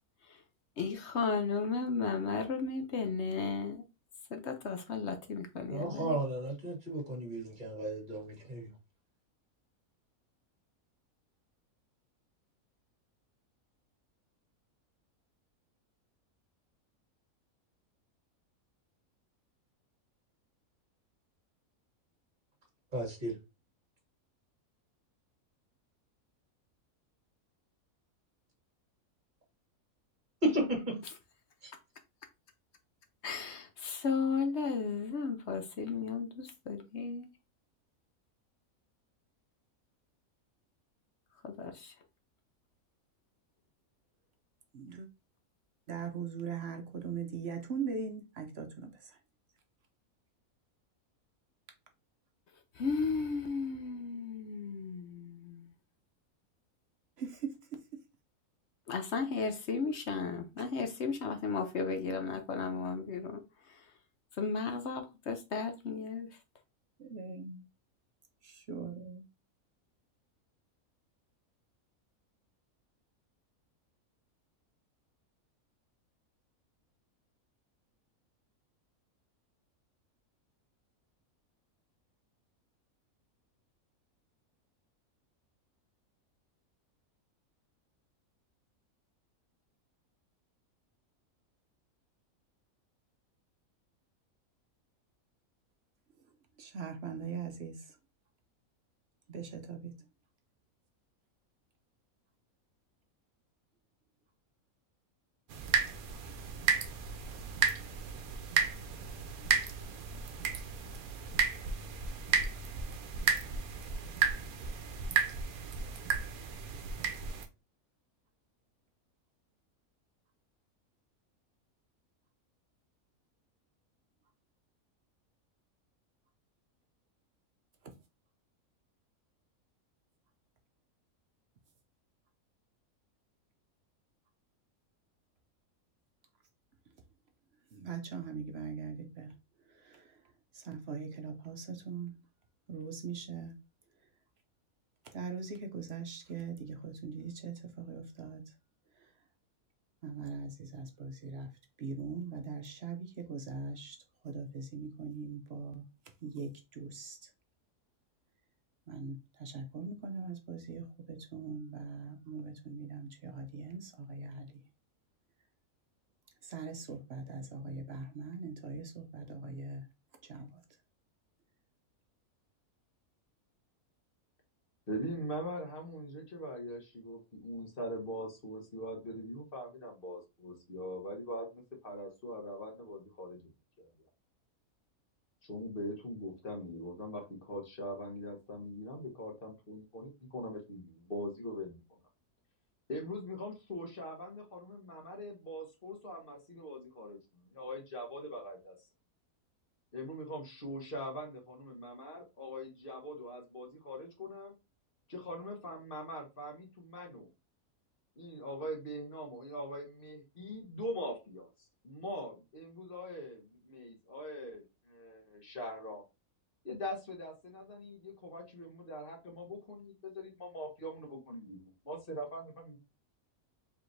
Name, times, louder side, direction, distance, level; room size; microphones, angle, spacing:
voice 1, 0.8-3.8 4.3-6.2 33.2-37.3 41.4-41.9 52.8-55.7 58.9-63.4 64.4-66.3, left 5 dB, 60° left, 0.8 m, -34 dB
voice 2, 5.7-8.7 22.9-23.3 30.4-31.0 31.6-31.7, right 1 dB, 35° right, 1.6 m, -34 dB
voice 3, 44.7-45.1 45.9-49.2 57.2-57.8 67.0-67.7 68.4-69.2 96.6-98.0 99.3-99.9 107.3-107.6 127.8-127.9 137.7-139.3 139.7-140.2 140.5-142.1 142.7-143.5 145.1-148.4 149.0-149.1 150.0-151.5 151.8-154.0 154.2-155.9 156.2-157.3 158.9-164.5 166.4-169.9 170.2-170.5, right 5 dB, 55° right, 0.8 m, -41 dB
sound 1, 105.5-117.4, right 6 dB, 80° right, 1.1 m, -33 dB
voice 4, 174.9-183.5 183.8-183.9 185.4-191.8 192.9-198.7 199.9-204.5 205.1-207.3 208.2-211.5 211.8-216.0 216.6-222.8, equal, 40° left, 1.3 m, -42 dB
4.7 x 3.5 x 2.6 m
omnidirectional pair, 1.5 m